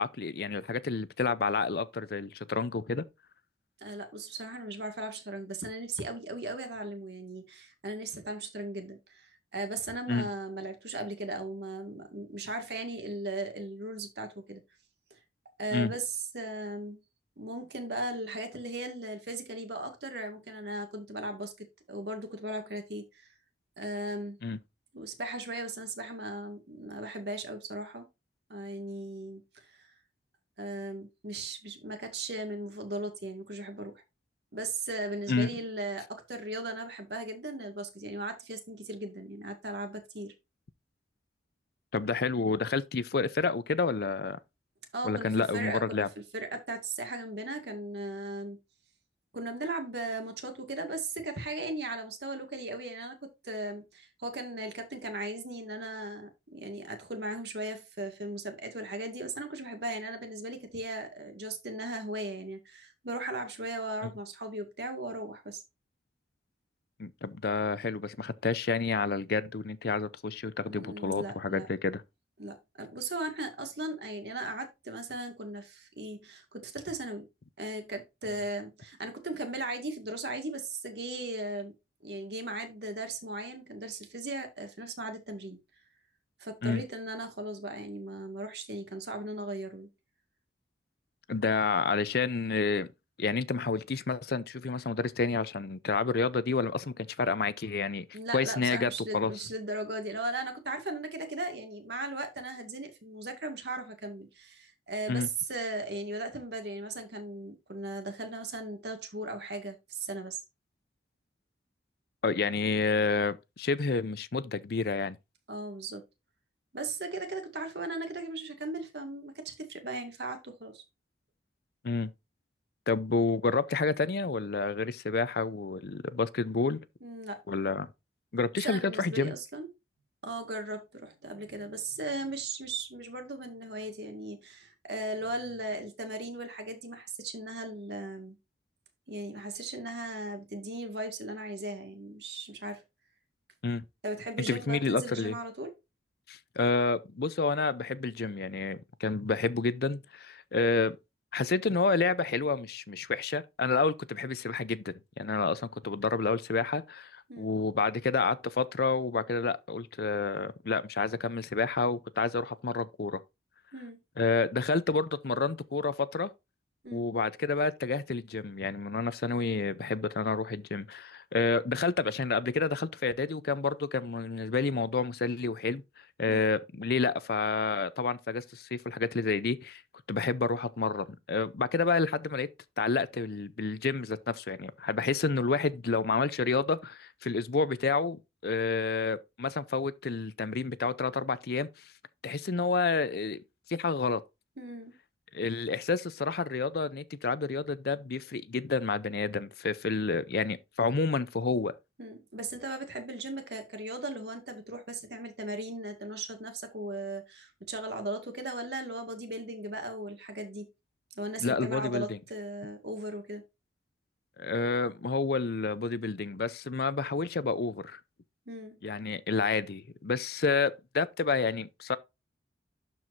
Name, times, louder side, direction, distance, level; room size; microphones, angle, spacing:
voice 1, 0.0-3.0 10.1-10.3 15.7-15.9 24.4-24.6 35.3-35.5 41.9-44.4 45.0-46.1 67.0-72.0 86.6-86.8 91.3-92.9 93.2-98.1 98.3-99.3 105.1-105.3 112.2-115.2 121.8-122.1 122.9-126.8 127.5-127.9 128.3-129.3 143.6-143.8 144.5-145.4 146.3-151.0 151.3-163.2 164.2-166.3 166.9-175.8 176.2-179.8 180.1-182.5 182.8-191.7 192.2-193.4 193.7-194.2 195.3-201.7 211.4-212.2 214.4-218.0 218.8-222.0, left 4 dB, 60° left, 0.6 m, -29 dB
voice 2, 3.8-14.6 15.6-17.0 17.4-23.0 23.8-24.4 24.9-28.1 28.5-29.4 30.6-33.9 34.5-40.3 44.9-46.1 46.3-48.6 49.3-65.6 70.7-71.7 72.4-77.3 77.6-81.7 82.0-85.6 86.4-89.9 98.1-110.4 115.5-116.0 116.7-120.8 127.0-127.4 128.6-129.7 130.2-138.4 139.1-142.8 144.0-145.7 157.3-157.5 163.7-164.0 166.8-167.0 176.3-176.4 194.6-194.9 202.0-210.7 211.2-213.4 218.5-218.8, right 2 dB, 70° right, 2.1 m, -37 dB
12.0 x 4.7 x 2.6 m
head